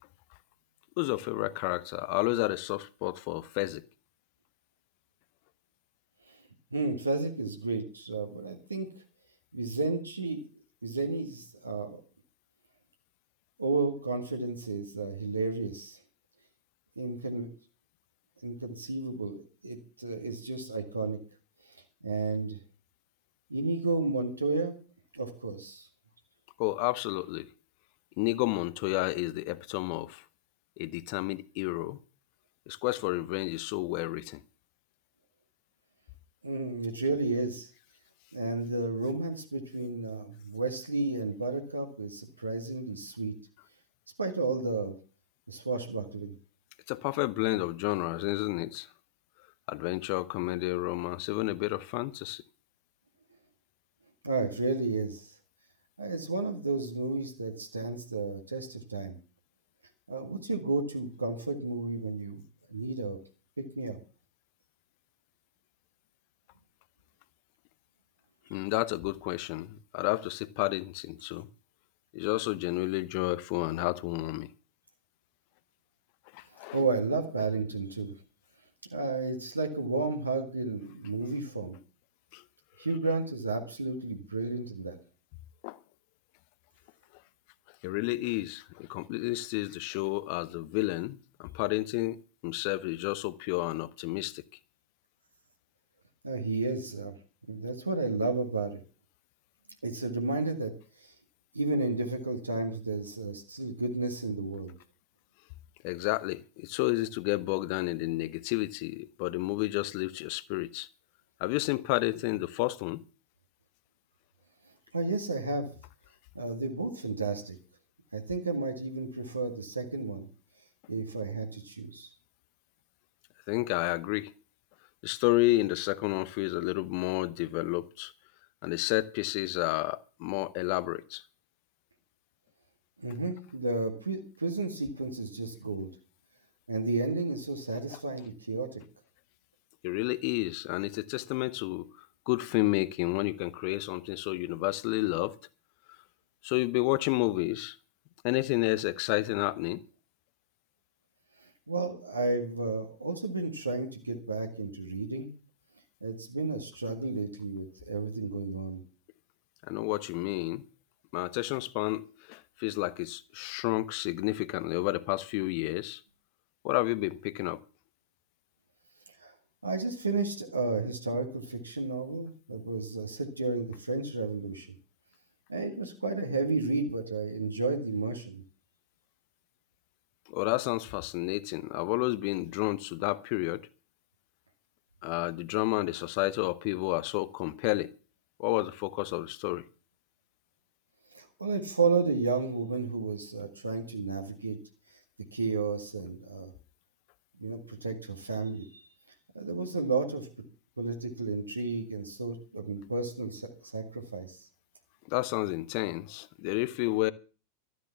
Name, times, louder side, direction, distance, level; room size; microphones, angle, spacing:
voice 1, 1.0-3.9 26.6-27.5 28.2-30.2 30.8-32.0 32.7-34.4 46.9-48.9 49.7-52.4 68.5-71.5 72.1-74.5 76.3-76.8 82.3-82.4 85.6-85.8 87.8-94.4 105.8-110.9 111.4-113.0 123.5-124.3 125.0-128.1 128.6-131.2 139.8-141.9 142.3-145.4 146.4-147.8 148.2-149.8 159.7-160.6 161.1-166.0 166.6-167.6 180.3-183.7 185.0-187.9 188.4-189.7 205.1-207.1, left 20 dB, 45° left, 0.7 m, -30 dB
voice 2, 6.7-8.9 9.5-10.4 10.8-12.0 13.6-16.0 17.0-17.5 18.4-21.2 22.0-22.6 23.5-24.8 25.1-25.9 36.4-37.7 38.3-43.3 44.2-45.0 45.5-46.3 54.2-55.3 56.0-59.1 60.1-62.4 62.7-63.2 63.6-64.0 76.7-78.1 78.9-81.8 82.8-85.0 96.2-97.2 97.5-98.8 99.8-100.7 101.5-104.7 114.9-115.7 116.3-117.6 118.1-120.3 120.9-122.1 133.0-135.9 136.7-138.8 151.7-155.3 156.0-158.8 169.2-169.3 169.6-174.7 175.5-178.4 191.1-194.6 195.3-196.5 197.4-198.8 199.3-200.3 200.8-204.5, right 3 dB, 80° right, 2.0 m, -32 dB
13.5 x 9.5 x 7.0 m
figure-of-eight pair, 90°, 0 cm